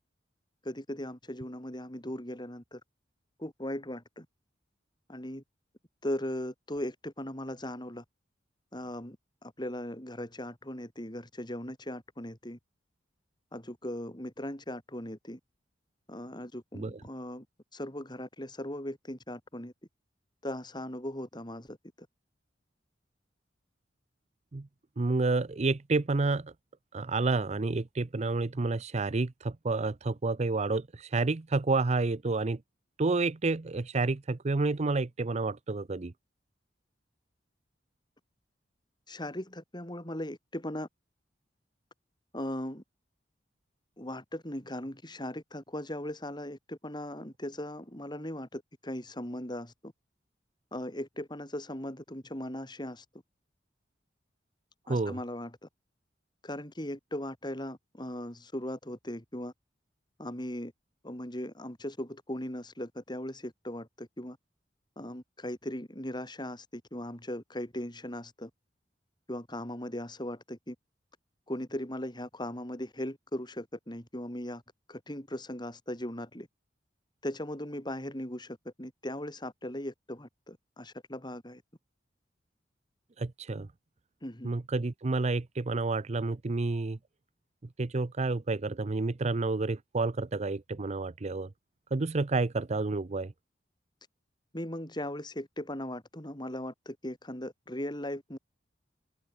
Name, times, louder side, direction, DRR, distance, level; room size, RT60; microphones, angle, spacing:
voice 1, 0.6-2.8 3.4-4.3 5.1-5.4 6.0-8.0 8.7-9.2 9.4-12.6 13.5-15.4 16.1-17.5 17.7-19.7 20.4-21.8 39.1-40.9 42.3-42.8 44.0-49.9 50.7-53.0 54.9-55.7 56.4-59.5 60.2-60.7 61.0-64.4 65.0-68.5 69.3-70.8 71.5-74.6 74.9-76.5 77.2-81.6 84.2-84.5 94.5-98.4, left 1 dB, 25° left, 6.2 m, -38 dB
voice 2, 25.0-26.5 26.9-32.6 33.0-36.1 54.9-55.2 83.2-83.7 84.4-87.0 87.8-91.5 91.9-93.3, right 3 dB, 40° right, 0.6 m, -29 dB
open air
head